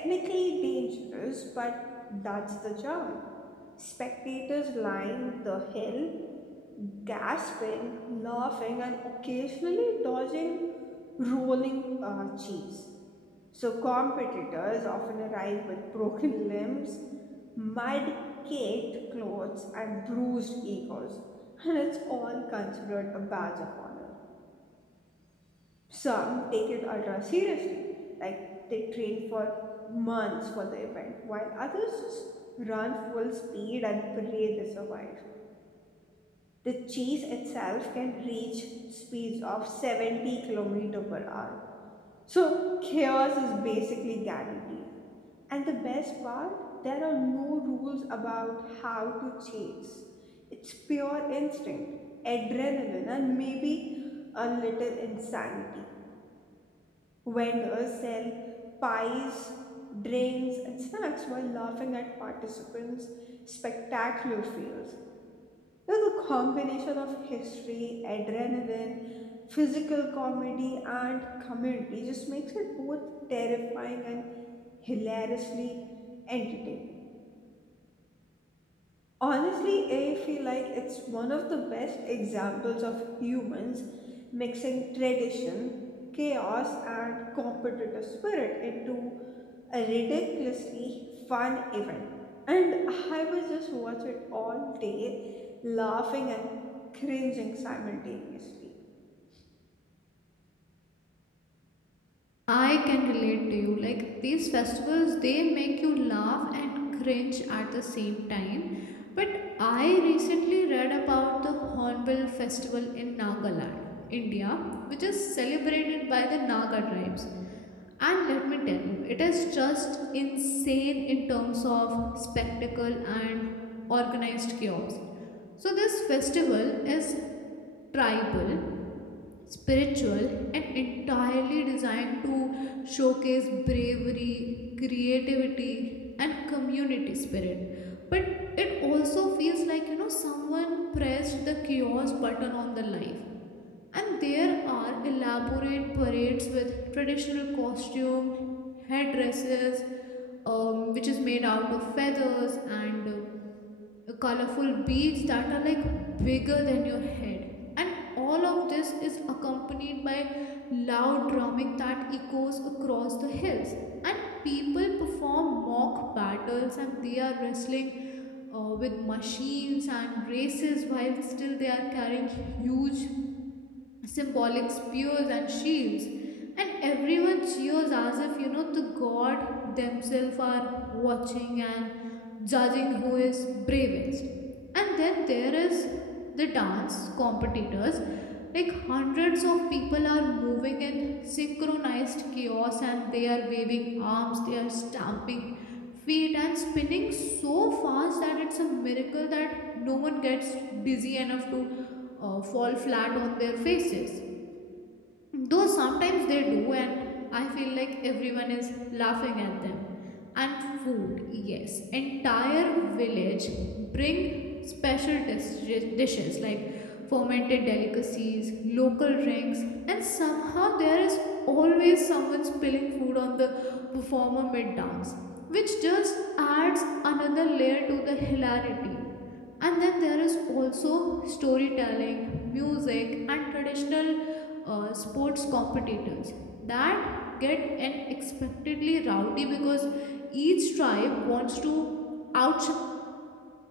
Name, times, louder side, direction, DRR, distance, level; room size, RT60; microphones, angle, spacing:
voice 1, 0.0-1.8 2.1-3.2 3.8-6.1 6.8-10.6 11.2-12.8 13.5-17.0 17.6-18.2 18.5-21.2 21.6-24.1 25.9-27.8 28.2-28.4 28.7-29.6 29.9-32.2 32.6-35.2 36.6-41.6 42.3-44.9 45.5-50.0 50.5-51.8 52.2-53.9 54.3-55.9 57.3-58.4 58.8-59.5 59.9-63.1 63.5-64.9 65.9-69.0 69.5-74.3 74.8-75.9 76.3-77.0 79.2-83.9 84.3-85.7 86.1-89.2 89.7-91.0 91.3-92.1 92.5-95.2 95.6-96.5 96.9-98.7, equal, 5° left, 2 dB, 0.4 m, -32 dB
voice 2, 102.5-104.0 104.2-109.3 109.6-113.7 114.1-114.6 114.9-117.2 118.0-119.9 120.1-123.5 123.9-124.9 125.6-127.2 127.9-128.6 129.7-134.5 134.8-135.9 136.2-138.2 138.6-143.1 143.9-146.7 146.9-148.4 148.9-149.8 150.5-153.2 154.2-157.4 157.8-159.2 159.4-163.7 164.0-164.9 165.2-165.9 166.2-167.9 168.5-173.1 174.0-176.1 176.6-179.4 179.6-181.9 182.4-184.2 184.7-185.9 186.3-188.3 188.5-195.5 196.1-199.5 199.7-201.9 202.2-204.1 205.3-207.0 207.3-209.8 210.3-214.3 214.8-221.2 221.5-225.1 225.5-229.0 229.6-236.3 236.6-241.9 242.3-242.7, left 2 dB, 45° left, 6 dB, 0.6 m, -28 dB
10.5 x 7.5 x 3.6 m, 2.5 s
head